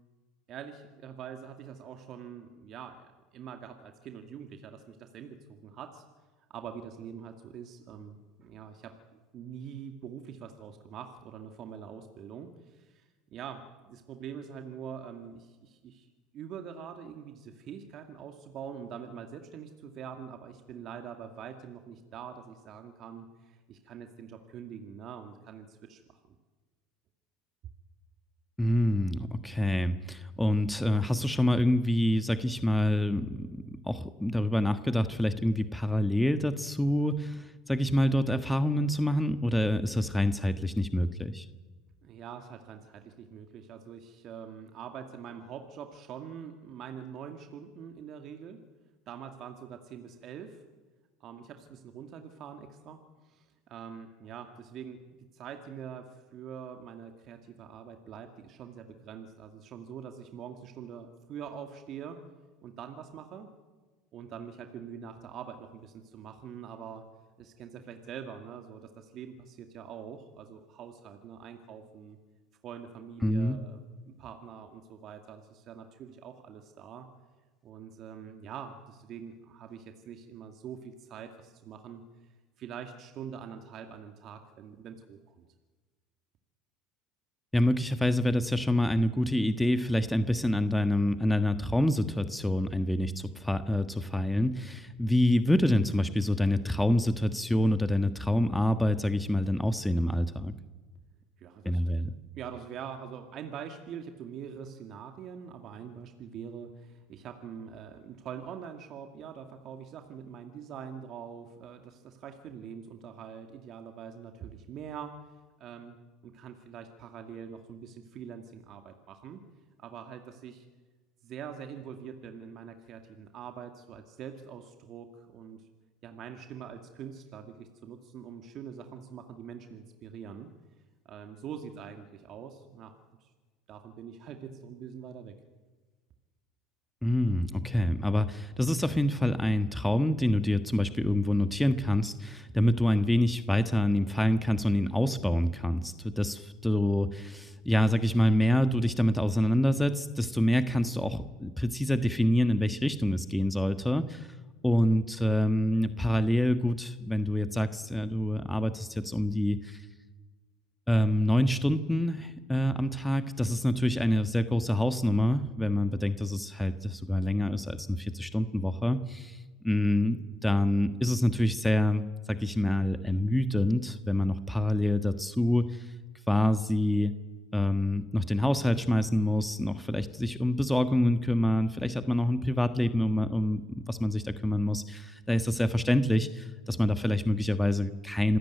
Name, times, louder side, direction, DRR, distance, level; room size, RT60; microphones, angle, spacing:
voice 1, 0.5-6.0 6.5-8.9 9.3-13.0 13.3-16.1 16.3-26.0 42.0-48.6 49.1-50.6 51.2-55.0 55.3-62.2 62.6-63.5 64.1-67.0 67.4-72.2 72.6-73.8 74.1-77.1 77.6-82.0 82.6-85.5 101.4-101.8 102.3-115.2 115.6-116.0 116.2-119.4 119.8-120.7 121.2-125.7 126.0-130.5 131.1-132.9 133.2-133.3 133.7-135.3, right 7 dB, 50° right, 6 dB, 2.1 m, -44 dB
voice 2, 28.6-33.6 33.8-41.4 73.2-73.6 87.5-100.5 101.6-102.1 137.0-154.3 154.6-159.8 160.9-169.4 169.6-175.8 176.3-177.1 177.5-183.6 183.9-188.4, left 1 dB, 5° left, 10 dB, 1.5 m, -27 dB
27.0 x 14.5 x 9.3 m, 1.3 s
hypercardioid pair, 90°, 0 cm